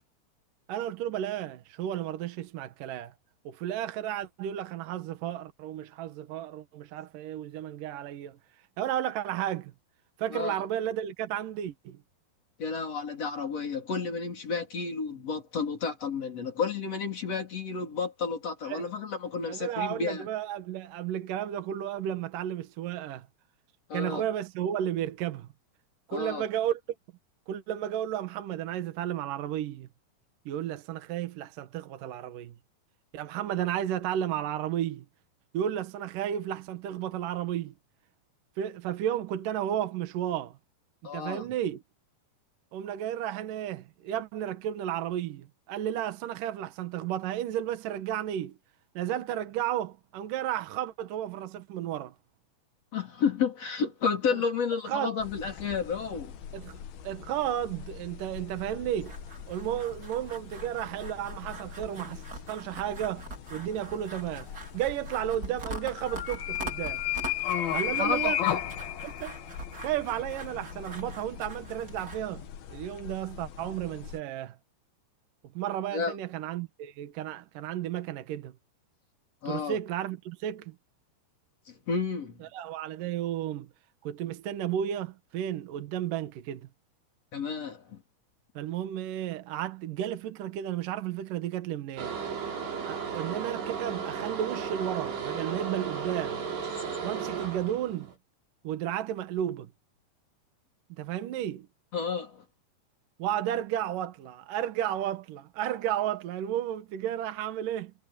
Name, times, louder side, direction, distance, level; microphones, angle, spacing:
voice 1, 0.7-3.1 3.5-8.4 8.8-9.7 10.2-12.0 18.7-18.9 19.5-23.3 23.9-25.5 26.1-26.8 27.5-29.9 30.5-32.6 33.1-35.0 35.5-37.7 38.6-40.6 41.1-41.8 42.7-48.6 49.0-52.1 54.3-54.4 54.9-55.1 56.5-56.8 57.0-59.1 59.5-67.0 67.7-68.4 69.0-69.4 69.8-74.6 75.5-78.5 79.5-80.8 82.4-83.7 84.0-86.7 88.6-92.2 92.8-96.4 97.0-98.1 98.6-99.7 101.0-101.7 103.2-107.9, right 11 dB, 65° right, 2.6 m, -33 dB
voice 2, 12.6-20.2 23.9-24.2 26.1-26.4 41.0-41.4 52.9-56.3 68.0-68.6 75.9-76.1 79.4-79.8 81.7-82.4 87.3-88.0 96.7-96.8 101.9-102.4, left 5 dB, 40° left, 4.2 m, -31 dB
sound 1, 55.2-74.2, left 11 dB, 70° left, 3.4 m, -37 dB
sound 2, 59.0-72.2, right 2 dB, 25° right, 3.8 m, -44 dB
sound 3, 92.0-98.1, right 6 dB, 90° right, 7.3 m, -35 dB
omnidirectional pair, 4.7 m